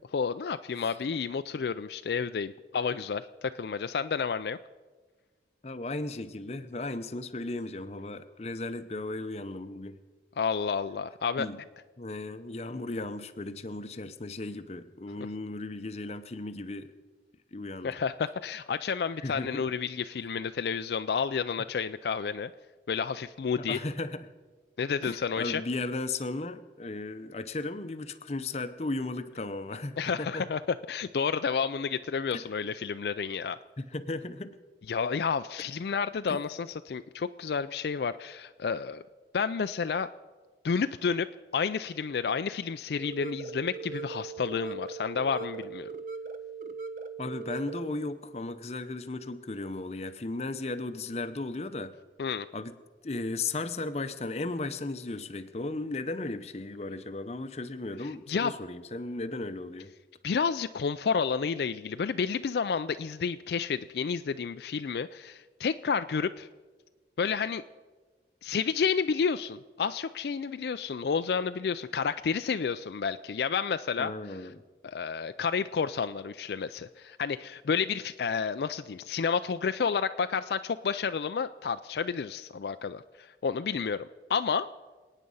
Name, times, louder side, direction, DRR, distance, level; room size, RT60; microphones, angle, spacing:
voice 1, 0.1-4.6 10.4-11.5 17.8-22.5 22.9-23.8 24.8-25.6 30.0-33.6 34.9-39.0 39.3-40.1 40.6-41.3 41.5-45.9 52.2-52.5 58.0-58.5 60.2-66.5 67.2-67.6 68.4-74.4 74.8-84.7, left 6 dB, 65° left, 10 dB, 0.4 m, -30 dB
voice 2, 5.6-10.0 11.4-11.6 12.0-16.9 17.5-17.9 19.2-19.6 23.6-24.3 25.0-30.4 33.8-34.5 36.3-36.4 47.2-51.9 52.5-52.7 53.0-59.9 74.0-74.5, left 2 dB, 35° left, 11 dB, 0.7 m, -36 dB
sound 1, 43.0-48.0, right 4 dB, 50° right, 0.9 m, -39 dB
27.0 x 9.1 x 5.5 m, 1.4 s
head